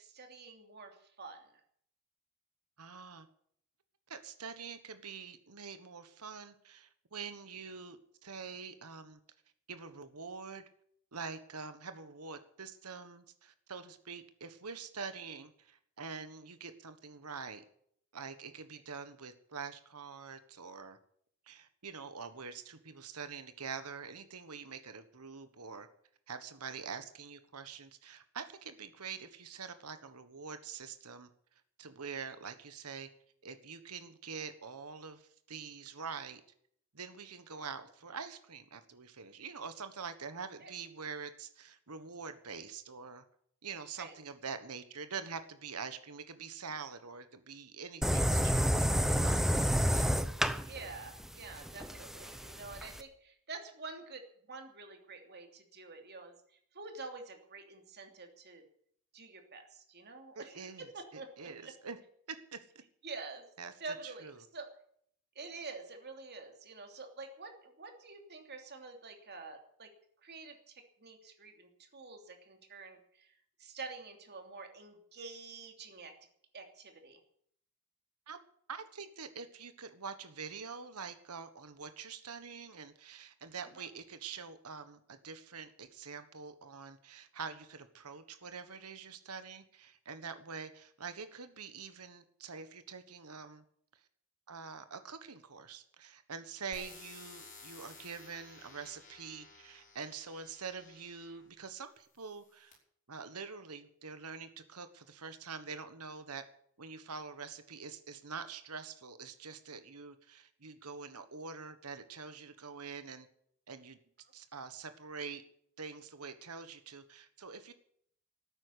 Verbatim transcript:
studying more fun? Ah, that studying could be made more fun when you say, um, give a reward, like um, have a reward systems, so to speak. If we're studying and you get something right, like it could be done with flashcards or, you know, or where it's two people studying together, anything where you make it a group or have somebody asking you questions. I think it'd be great if you set up like a reward system to where, like you say, if you can get all of these right, then we can go out for ice cream after we finish, you know, or something like that. Have it Right, be where it's reward based or, you know, right. something of that nature. It doesn't have to be ice cream. It could be salad or it could be anything that you want to provide. Yeah, yeah, definitely. You know, and I think that's one good, one really great way to do it. You know, is food's always a great incentive to do your best. You know. It is. It is. Yes, That's the definitely. truth. So it is. It really is. You know. So, like, what what do you think are some of like uh like creative techniques or even tools that can turn studying into a more engaging act- activity? I I think that if you could watch a video like uh, on what you're studying and and that way it could show um, a different example on how you could approach whatever it is you're studying and that way like it could be even say if you're taking um uh, a cooking course and say you you are given a recipe and so instead of you because some people uh, literally, they're learning to cook for the first time. They don't know that when you follow a recipe, it's it's not stressful. It's just that you you go in the order that it tells you to go in, and and you s- uh, separate things the way it tells you to. So if you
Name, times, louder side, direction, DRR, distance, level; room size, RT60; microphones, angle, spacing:
voice 1, 0.0-1.5 37.5-37.6 40.6-40.7 44.0-44.2 50.7-56.3 56.7-58.6 59.1-61.7 63.0-63.4 63.8-64.7 65.3-69.9 70.2-73.3 73.6-76.1 76.5-77.2 83.7-83.9 96.8-96.9, right 3 dB, 50° right, 4 dB, 3.0 m, -48 dB
voice 2, 2.8-3.3 4.1-9.2 9.7-10.6 11.1-17.6 18.1-21.0 21.5-25.9 26.3-31.3 31.8-33.1 33.4-36.4 36.9-43.2 43.6-50.1 60.3-60.9 61.1-62.0 62.3-62.6 63.6-63.7 64.0-64.4 78.3-78.4 78.7-93.6 94.5-102.7 103.1-106.4 106.8-113.3 113.7-114.0 114.3-115.4 115.8-117.7, right 5 dB, 90° right, 10 dB, 1.4 m, -45 dB
sound 1, 48.0-53.0, equal, ahead, 0.8 m, -30 dB
sound 2, 96.7-101.5 102.2-102.7, left 4 dB, 35° left, 5.8 m, -55 dB
13.0 x 9.7 x 9.9 m, 0.65 s
head